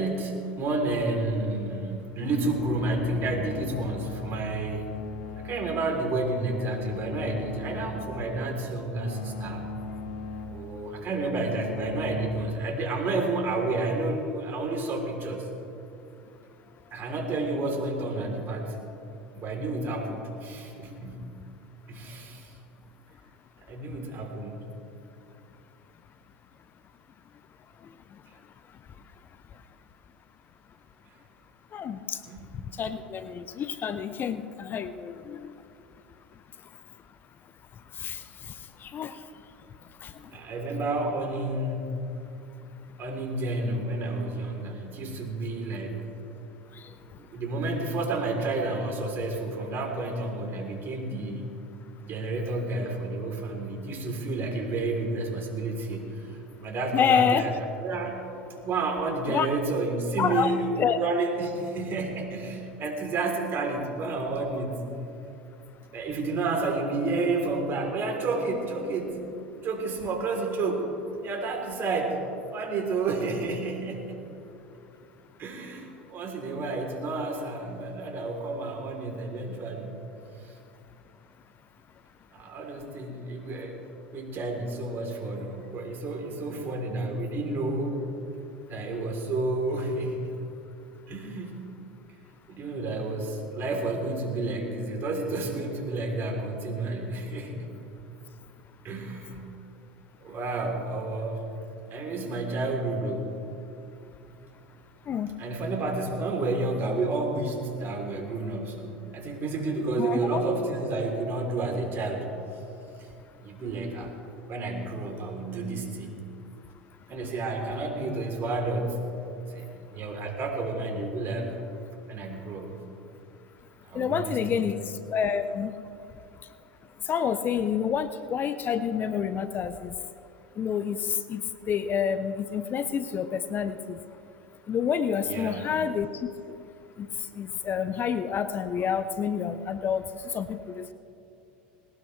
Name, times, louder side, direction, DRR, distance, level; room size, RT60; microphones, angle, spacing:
voice 1, 0.0-4.9 5.4-9.6 10.5-15.5 16.9-18.8 19.3-21.3 21.9-22.5 23.6-24.6 32.3-32.5 40.3-42.1 43.0-46.1 46.8-51.5 52.0-57.5 57.8-58.2 58.5-60.7 60.9-64.8 65.9-69.3 69.6-70.9 71.2-72.2 72.5-74.2 75.4-79.9 80.4-80.5 82.3-83.8 84.1-88.0 88.7-90.4 91.1-91.7 92.5-97.6 98.8-99.4 100.2-101.5 101.9-103.3 105.4-112.3 113.0-113.1 113.4-114.2 114.5-116.3 117.1-119.0 119.5-121.5 122.1-122.8 123.8-124.7 135.3-135.7 137.9-138.0, right 2 dB, 45° right, 2 dB, 3.5 m, -30 dB
sound 1, 2.2-12.3, left 3 dB, 75° left, 1.6 m, -39 dB
voice 2, 31.7-32.2 32.8-35.5 38.0-38.2 38.8-39.1 40.0-40.1 56.9-57.4 59.3-59.5 60.2-60.5 60.8-61.0 105.1-105.3 110.0-110.4 123.9-124.8 125.1-125.7 127.1-129.9 130.6-131.4 131.7-134.0 134.7-136.3 137.0-137.1 137.4-140.9, left 7 dB, 40° left, 12 dB, 0.7 m, -28 dB
20.5 x 18.5 x 3.3 m, 2.8 s
hypercardioid pair, 80°, 5 cm